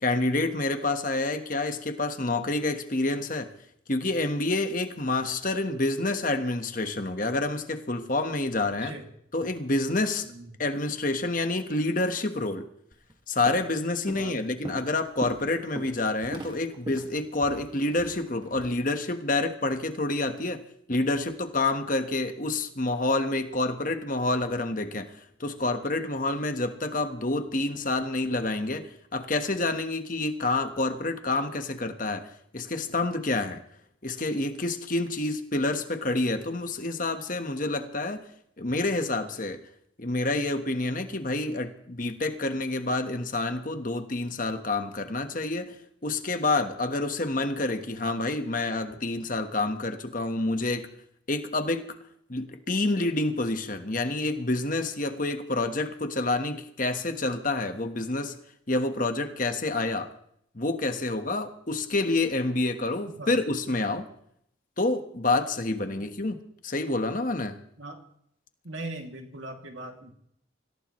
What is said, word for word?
Candidate मेरे पास आया है, क्या इसके पास नौकरी का एक्सपीरियंस है? क्योंकि एमबीए एक मास्टर इन बिजनेस एडमिनिस्ट्रेशन हो गया। अगर हम इसके फुल फॉर्म में ही जा रहे हैं तो एक बिजनेस एडमिनिस्ट्रेशन यानी एक लीडरशिप रोल। सारे बिजनेस ही नहीं है, लेकिन अगर आप कॉर्पोरेट में भी जा रहे हैं तो एक बिज एक कॉर एक लीडरशिप रोल। और लीडरशिप डायरेक्ट पढ़ के थोड़ी आती है, लीडरशिप तो काम करके उस माहौल में। एक कॉर्पोरेट माहौल अगर हम देखें तो उस कॉर्पोरेट माहौल में जब तक आप दो तीन साल नहीं लगाएंगे, आप कैसे जानेंगे कि ये काम कॉर्पोरेट काम कैसे करता है, इसके स्तंभ क्या है, इसके ये किस किन चीज पिलर्स पे खड़ी है। तो उस हिसाब से मुझे लगता है, मेरे हिसाब से मेरा ये ओपिनियन है कि भाई बीटेक करने के बाद इंसान को दो तीन साल काम करना चाहिए। उसके बाद अगर उसे मन करे कि हाँ भाई मैं अब तीन साल काम कर चुका हूँ, मुझे एक एक अब एक टीम लीडिंग पोजीशन यानी एक बिजनेस या कोई एक प्रोजेक्ट को चलाने की कैसे चलता है वो बिजनेस या वो प्रोजेक्ट कैसे आया, वो कैसे होगा, उसके लिए एमबीए करो, फिर उसमें आओ तो बात सही बनेगी। क्यों, सही बोला ना मैंने? हाँ, नहीं नहीं बिल्कुल आपकी बात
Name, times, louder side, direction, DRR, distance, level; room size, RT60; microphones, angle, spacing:
voice 1, 0.0-3.5 3.9-8.9 9.3-10.3 10.6-12.7 13.3-20.6 20.9-25.1 25.4-32.3 32.5-33.6 34.0-38.2 38.6-39.6 40.0-45.8 46.0-50.9 51.3-51.9 52.3-58.3 58.7-60.1 60.5-64.1 64.8-66.4 66.6-67.6, left 2 dB, 40° left, 7 dB, 1.3 m, -28 dB
voice 2, 8.6-9.1 10.2-10.5 14.1-14.4 63.0-63.4 66.0-66.1 67.8-68.0 68.6-70.1, right 2 dB, 75° right, 2 dB, 2.7 m, -40 dB
Walk footsteps, 12.9-13.1 13.5-13.8 14.1-18.7, equal, 25° right, 1.9 m, -41 dB
25.5 x 16.5 x 3.2 m, 0.69 s
head